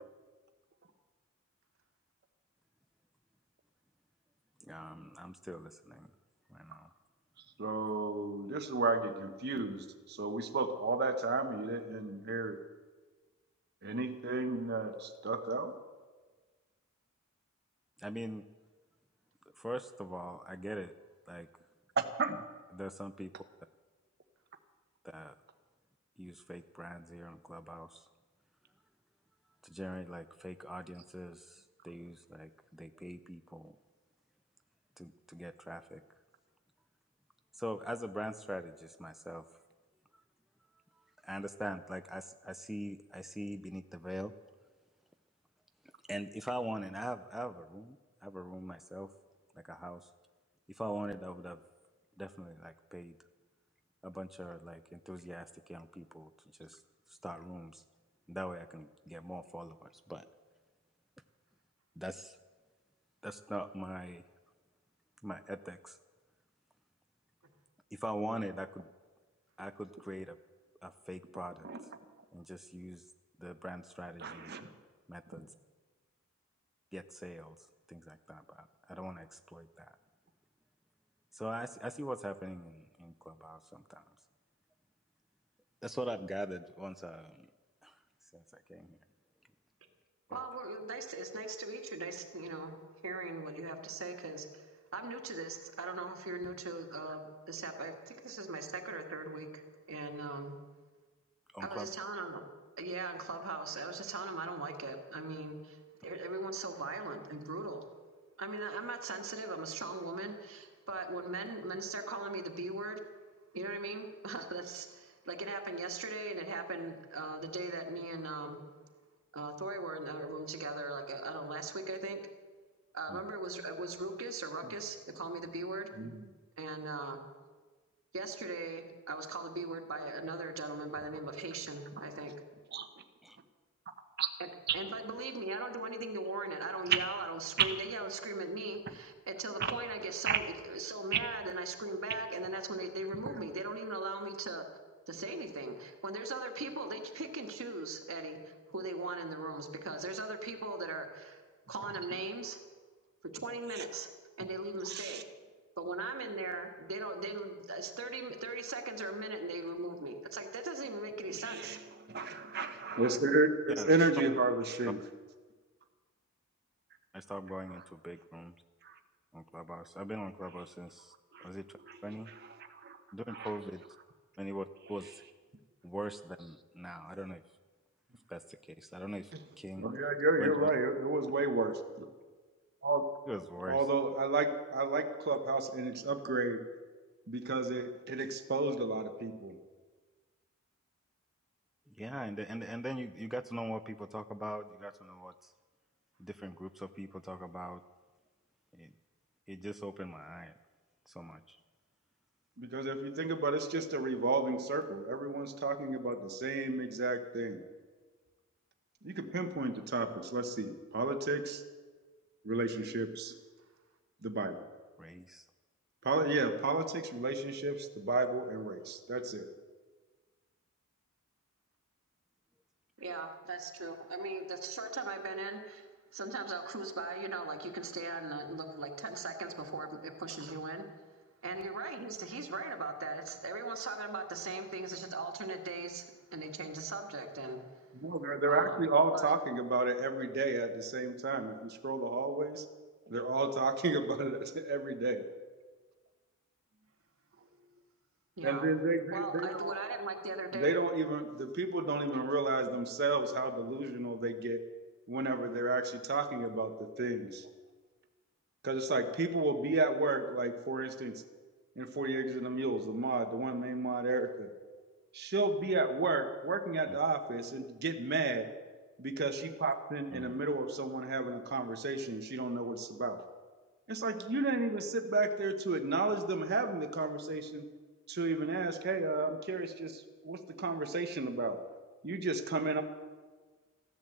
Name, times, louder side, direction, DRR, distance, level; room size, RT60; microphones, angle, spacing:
voice 1, 4.6-6.1 6.5-6.9 18.0-18.4 19.5-20.9 21.3-21.5 22.7-23.4 25.0-25.3 26.2-28.1 29.6-33.8 35.0-36.0 37.6-39.4 41.2-44.3 46.1-49.1 49.5-50.1 50.7-51.6 52.2-53.2 54.0-56.3 56.6-56.8 57.1-57.8 58.3-60.2 62.0-62.4 63.2-64.2 65.2-66.0 67.9-68.9 69.6-70.4 70.8-71.7 72.3-73.0 73.4-74.5 75.1-75.5 76.9-77.6 77.9-80.0 81.3-84.0 85.8-87.5 87.8-88.0 88.3-89.0 90.3-90.4 101.5-101.9 123.1-123.2 133.2-133.4 163.8-163.9 167.1-168.5 169.3-171.1 171.4-171.6 172.0-172.3 173.1-173.8 174.4-175.2 175.8-177.4 178.3-179.9 180.4-180.7 183.3-183.8 191.9-195.5 196.2-197.8 198.7-198.9 199.5-200.5 201.1-201.6 215.0-215.5 266.9-267.0 270.1-270.4, equal, ahead, 7 dB, 0.4 m, -43 dB
voice 2, 7.6-12.6 13.8-15.7 22.0-22.4 71.6-71.8 74.2-74.7 126.0-126.3 132.7-132.9 134.2-134.3 134.7-134.8 136.9-137.0 139.6-139.7 140.3-140.4 141.1-141.2 153.7-153.8 154.8-155.2 161.3-161.8 162.1-165.0 168.8-168.9 171.3-171.5 172.7-173.0 173.3-173.5 179.8-182.1 182.8-183.0 183.7-186.6 187.3-189.6 202.6-207.6 209.0-211.6 212.4-213.3 214.2-214.6 216.0-219.5 238.0-242.6 243.1-245.2 248.4-249.7 250.5-254.6 255.1-257.5 258.6-261.2 261.8-264.5 265.1-268.5 269.0-273.2 273.9-277.7 278.1-281.6 282.0-282.8, right 3 dB, 50° right, 7 dB, 1.0 m, -32 dB
voice 3, 90.3-92.8 93.0-94.7 94.9-97.2 97.5-100.5 101.6-102.4 102.8-107.8 108.4-113.1 113.5-118.6 119.3-122.2 122.9-125.9 126.6-127.2 128.1-132.3 134.4-134.5 134.7-144.7 145.1-151.4 151.7-152.6 153.3-154.1 154.4-155.2 155.8-161.8 223.0-225.9 226.1-230.8 231.4-236.1 236.3-237.6 238.5-238.9 239.1-239.3 248.4-248.7 249.1-250.8, right 3 dB, 75° right, 4 dB, 1.7 m, -39 dB
15.0 x 11.0 x 7.8 m, 1.4 s
head